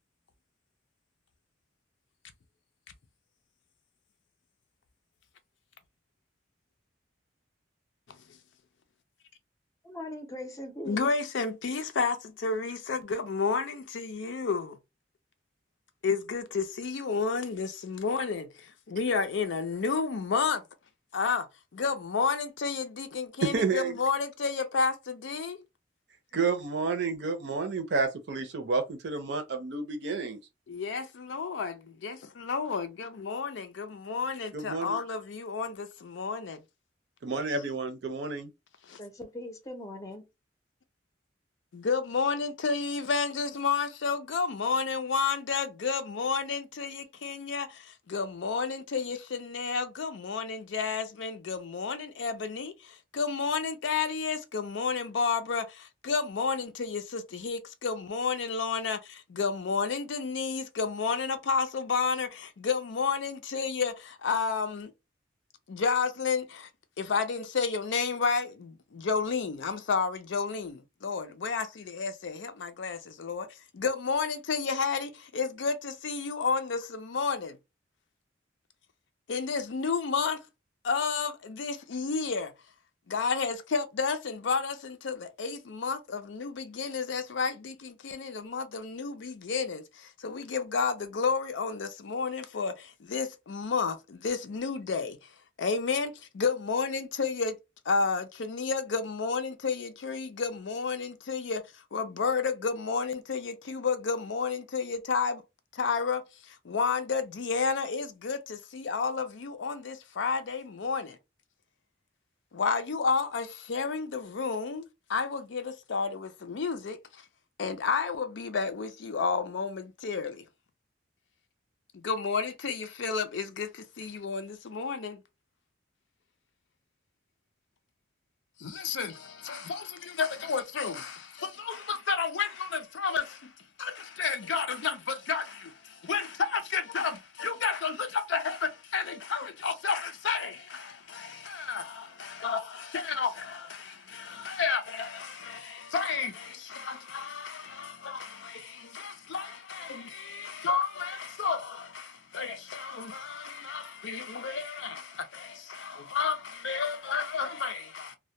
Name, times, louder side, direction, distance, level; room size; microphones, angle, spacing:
voice 1, 9.8-11.1 39.0-40.2, left 1 dB, 15° left, 0.5 m, -40 dB
voice 2, 10.8-14.8 16.0-20.6 21.1-25.6 30.7-36.6 38.9-39.0 41.7-64.9 65.7-66.7 67.0-77.6 79.3-80.5 80.8-82.5 83.1-97.6 97.9-105.4 105.7-111.2 112.5-117.2 117.6-120.5 121.9-125.2 128.6-158.2, left 5 dB, 70° left, 0.5 m, -31 dB
voice 3, 23.4-23.9 26.3-30.4 34.5-35.0 37.2-38.5, right 4 dB, 65° right, 0.6 m, -30 dB
2.2 x 2.1 x 2.7 m
head